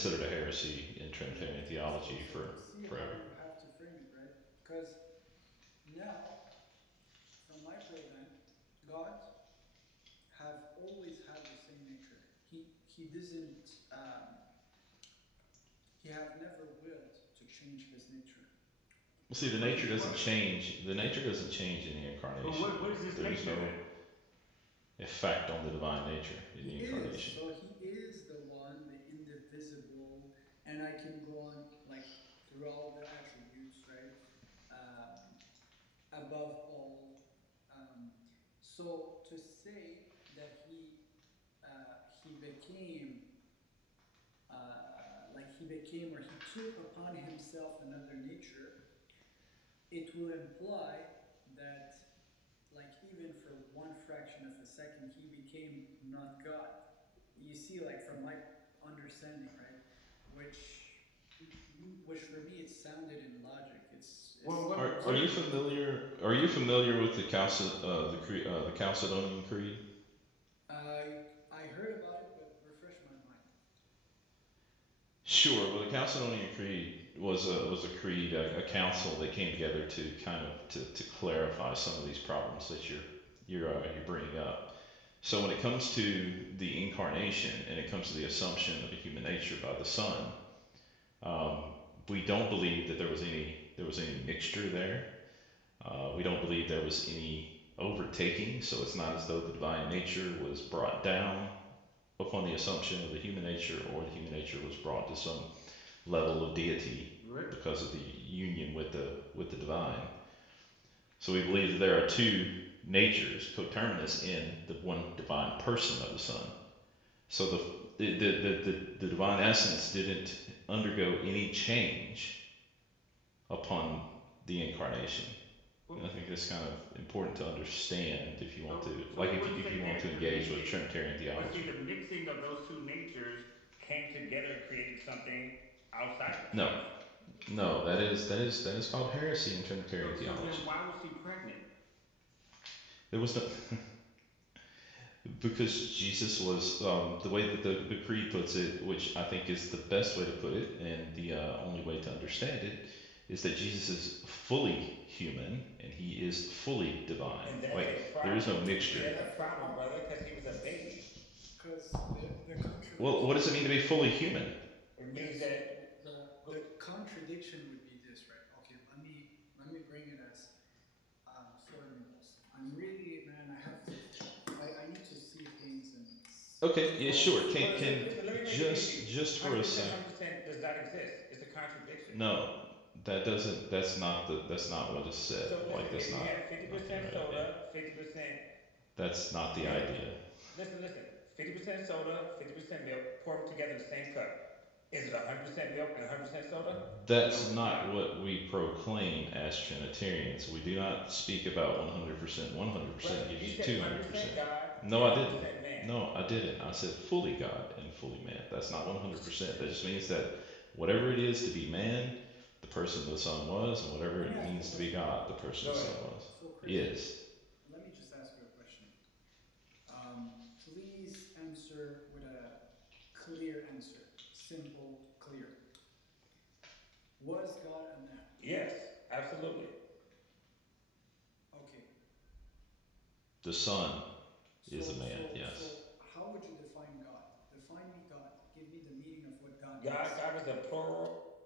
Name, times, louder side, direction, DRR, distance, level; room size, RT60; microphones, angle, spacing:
voice 1, 0.0-2.5 2.9-3.1 19.3-22.6 23.2-23.7 25.0-26.8 27.2-27.3 61.5-61.6 64.8-69.8 75.2-83.0 83.5-90.3 91.2-91.7 92.1-95.0 95.8-97.5 97.8-101.5 102.2-107.1 107.6-110.6 111.2-112.6 112.8-116.5 117.3-117.6 118.0-120.4 120.7-122.4 123.5-124.0 124.5-125.3 126.0-131.6 136.5-136.7 137.4-140.6 142.6-143.9 144.6-157.5 157.7-157.9 158.2-159.1 161.3-161.5 162.5-162.6 163.0-164.6 176.6-178.0 178.4-179.9 182.1-182.5 183.0-186.3 186.7-187.1 189.0-190.0 190.3-190.6 197.1-204.3 204.8-205.4 205.8-212.4 212.7-215.9 216.7-217.1 226.6-226.7 233.4-234.0 234.7-235.7, equal, 5° right, -4 dB, 0.5 m, -36 dB
voice 2, 1.2-4.3 4.6-5.0 5.8-6.3 7.5-8.3 8.8-9.3 10.3-12.2 12.5-14.4 16.0-17.1 17.3-18.4 26.6-34.1 34.7-35.4 36.1-37.1 37.7-38.3 38.6-40.0 40.3-40.9 41.6-43.2 44.5-48.7 49.1-49.3 49.9-51.1 51.5-52.0 52.7-56.7 57.4-58.4 58.8-61.0 62.0-65.8 70.7-71.2 71.5-73.4 158.6-160.0 160.4-160.6 161.6-163.5 165.1-169.2 169.5-170.5 171.3-178.1 185.3-185.5 189.4-189.6 214.2-215.3 215.8-215.9 216.3-216.8 217.6-218.9 219.9-222.6 223.1-224.1 224.3-225.5 227.2-228.2 231.5-231.8 234.6-237.2 237.5-240.2, left 1 dB, 75° left, 1 dB, 1.1 m, -49 dB
voice 3, 19.4-20.2 22.4-23.8 61.7-62.3 64.4-65.2 107.2-107.5 125.9-126.0 128.7-128.8 129.2-130.9 131.4-133.4 133.8-135.5 135.9-136.7 140.0-141.6 157.4-158.6 158.9-159.1 159.4-161.0 165.0-165.6 166.5-166.6 177.1-177.2 177.6-179.0 179.4-182.2 185.5-188.4 189.5-189.9 190.5-191.1 191.4-194.3 194.9-196.8 197.2-197.8 203.0-205.9 209.1-209.6 215.6-215.9 228.4-229.7 239.8-241.1, left 1 dB, 30° left, 0 dB, 0.9 m, -41 dB
6.6 x 3.0 x 5.7 m, 1.1 s
head